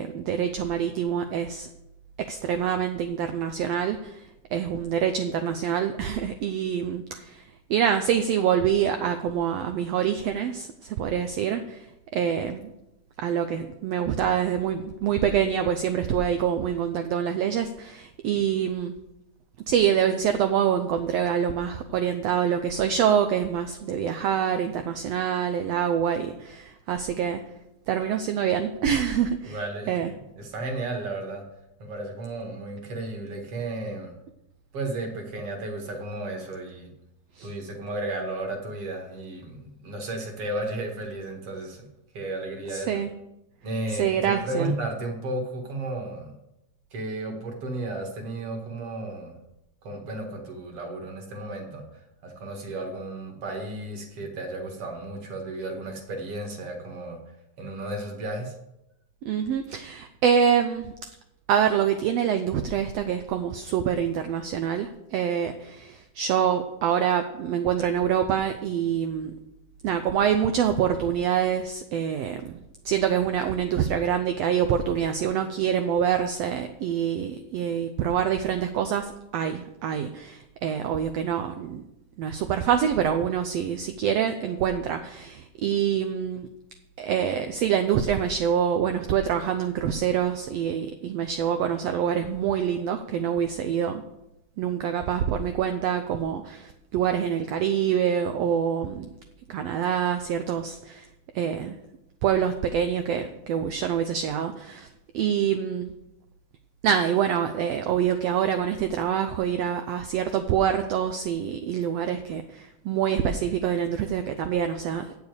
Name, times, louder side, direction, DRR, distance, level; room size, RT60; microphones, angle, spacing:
voice 1, 0.0-1.7 2.2-4.2 4.5-11.9 12.1-12.7 13.2-18.9 19.7-27.4 27.9-30.1 37.4-37.5 42.7-43.2 43.9-44.7 59.2-60.9 61.5-69.3 69.8-81.8 82.2-86.5 87.0-94.0 94.6-99.1 99.5-101.1 101.3-101.8 102.2-104.9 105.1-105.9 106.8-115.1, right 8 dB, 85° right, 8 dB, 1.4 m, -26 dB
voice 2, 29.4-29.9 30.4-31.5 31.8-34.1 34.7-36.9 37.4-41.9 42.1-43.0 43.6-46.4 46.9-49.3 49.8-51.8 52.2-57.2 57.6-58.5, right 2 dB, 50° right, 2 dB, 2.4 m, -33 dB
8.6 x 6.9 x 8.0 m, 0.87 s
omnidirectional pair, 3.6 m